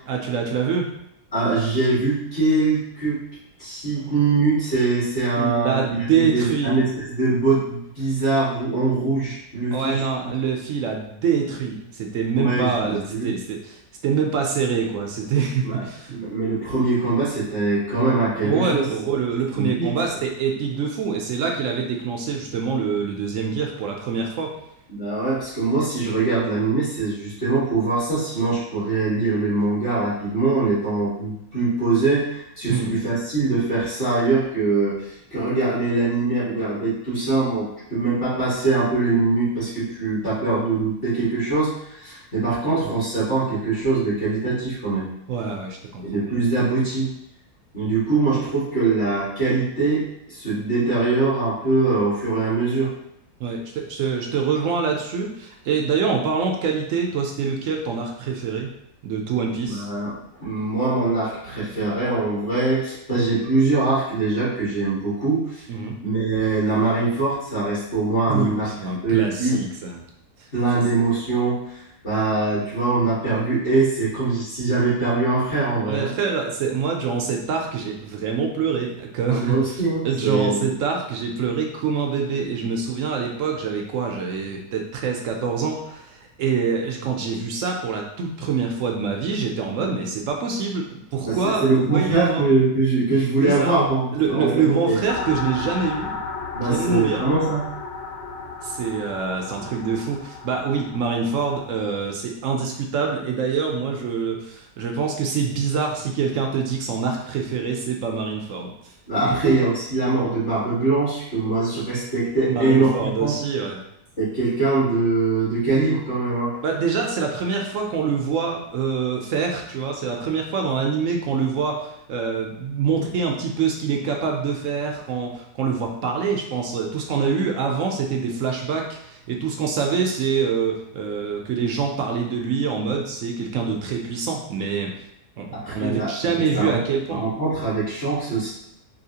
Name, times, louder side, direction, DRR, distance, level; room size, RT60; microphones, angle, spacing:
voice 1, 0.1-0.9 5.3-6.8 9.7-16.2 18.4-24.5 32.6-32.9 45.3-46.0 53.4-58.7 59.0-59.9 65.7-65.9 68.3-70.0 75.9-90.8 91.1-91.7 91.9-92.5 93.4-93.8 94.1-96.2 96.6-97.2 98.6-108.7 109.2-109.6 112.4-113.8 116.6-134.9 135.4-137.3, right 6 dB, 70° right, 1 dB, 0.8 m, -25 dB
voice 2, 1.3-3.2 3.6-10.3 12.4-13.3 15.6-15.8 16.1-18.8 19.5-19.9 24.9-45.1 46.0-47.1 47.7-52.9 59.6-65.6 66.0-68.7 69.0-69.6 70.5-71.6 72.0-76.1 79.3-80.7 82.6-82.7 91.2-95.0 96.5-97.7 109.1-113.4 114.2-116.6 135.5-136.8 137.1-138.5, right 3 dB, 35° left, -9 dB, 1.6 m, -22 dB
sound 1, 95.1-101.8, left 4 dB, 70° left, 0.9 m, -34 dB
3.9 x 2.7 x 2.8 m, 0.79 s
omnidirectional pair, 1.7 m